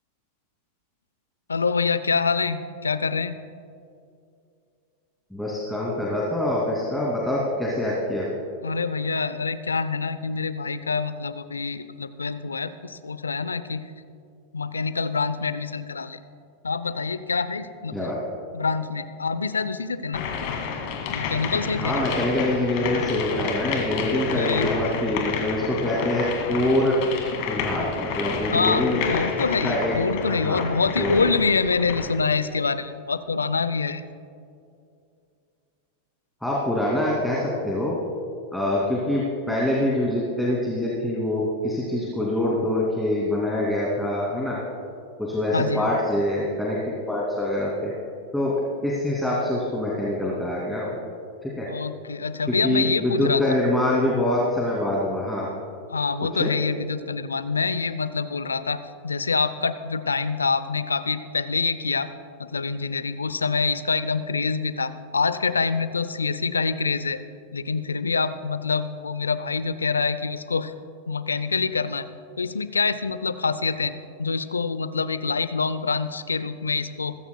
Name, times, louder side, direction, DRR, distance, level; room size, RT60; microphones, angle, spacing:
voice 1, 1.5-3.4 8.6-13.8 14.5-16.2 16.6-18.1 18.5-20.2 21.1-22.0 24.2-25.0 28.4-34.0 45.5-45.9 51.7-53.6 55.9-62.1 62.5-67.2 67.5-70.7 71.1-72.1 72.4-73.9 74.2-77.1, left 4 dB, 90° left, 14 dB, 0.5 m, -26 dB
voice 2, 5.3-8.3 17.9-18.2 21.8-27.0 27.5-29.0 29.6-29.9 30.3-30.7 31.0-31.3 36.4-38.0 38.5-44.6 45.2-47.9 48.3-50.9 51.4-51.7 52.6-55.5 56.2-56.5, left 1 dB, 5° left, -5 dB, 2.6 m, -25 dB
sound 1, 20.1-32.2, left 6 dB, 55° left, 2.3 m, -30 dB
19.5 x 16.0 x 2.3 m, 2.5 s
hypercardioid pair, 95°, 0 cm